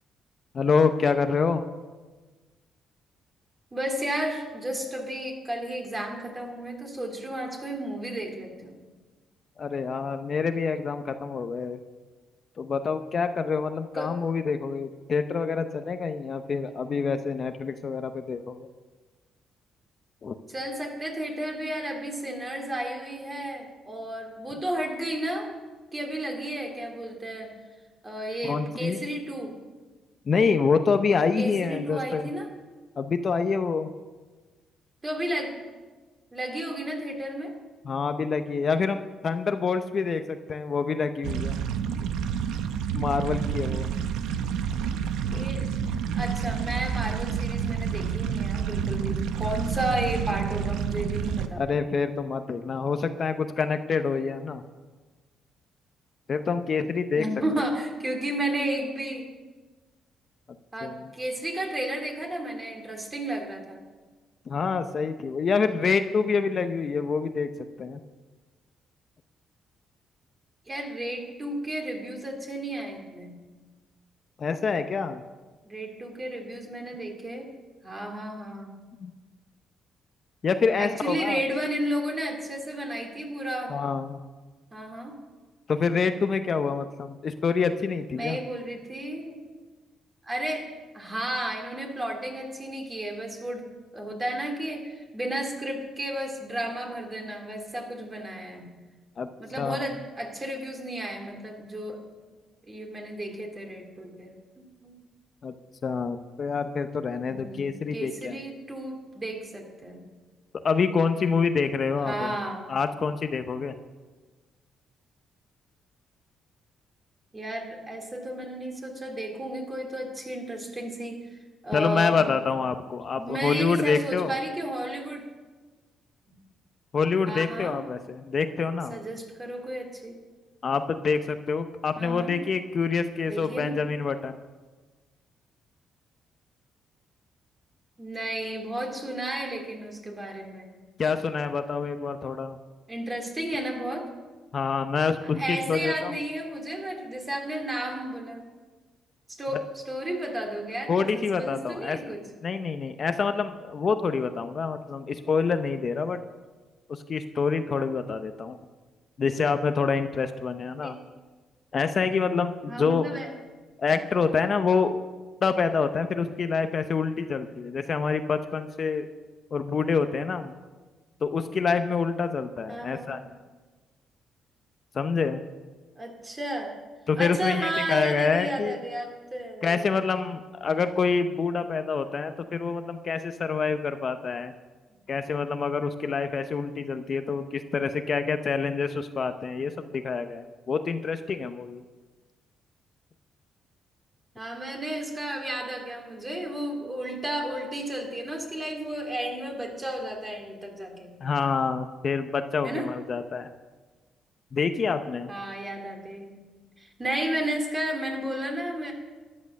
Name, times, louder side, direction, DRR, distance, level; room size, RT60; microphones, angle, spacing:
voice 1, 0.5-1.6 9.6-11.8 12.6-18.7 20.2-20.4 28.4-29.0 30.3-32.3 33.0-33.9 37.8-41.6 42.9-43.9 45.3-45.4 51.6-54.6 56.3-57.2 60.8-61.1 64.5-67.5 67.8-68.0 74.4-75.2 79.0-79.1 80.4-81.4 83.7-84.2 85.7-88.4 99.2-99.3 99.6-99.8 105.4-105.5 105.8-108.4 110.6-112.3 112.7-113.7 121.7-124.3 126.9-129.0 130.6-134.4 141.0-142.6 144.5-146.1 150.9-152.0 152.4-156.2 156.9-158.6 159.2-160.9 161.7-163.0 163.8-165.0 165.4-169.1 169.5-170.5 171.2-173.2 174.9-175.4 177.1-178.8 179.6-184.5 185.1-191.8 201.2-203.5 204.5-205.3, left 5 dB, 45° left, 9 dB, 0.7 m, -27 dB
voice 2, 3.7-8.8 13.9-14.1 20.5-25.6 25.9-27.5 28.0-29.5 31.4-32.5 35.0-35.5 36.3-37.5 44.7-44.8 45.3-45.7 46.1-51.6 57.1-59.3 60.7-63.8 70.7-73.4 75.6-77.5 77.8-78.7 80.8-83.7 84.7-85.2 88.1-89.4 90.3-93.6 93.9-98.7 99.4-102.0 102.6-105.0 107.3-110.0 112.0-112.8 117.3-121.4 121.6-122.3 123.2-125.3 126.3-126.4 127.3-127.8 128.9-130.2 132.0-132.4 133.3-133.8 138.0-140.7 142.9-144.1 145.2-148.5 149.3-152.2 160.8-161.0 162.7-163.3 172.7-173.2 175.9-176.7 177.2-179.9 194.3-201.1 202.6-202.9 205.3-206.3 206.8-208.9, right 1 dB, 25° right, 2 dB, 3.2 m, -33 dB
Liquid Mud Organic viscous Squishy gloopy low frecuency, 41.2-51.5, right 7 dB, 90° right, 0.8 m, -29 dB
13.5 x 10.5 x 6.5 m, 1.3 s
cardioid pair, 90°, 0 cm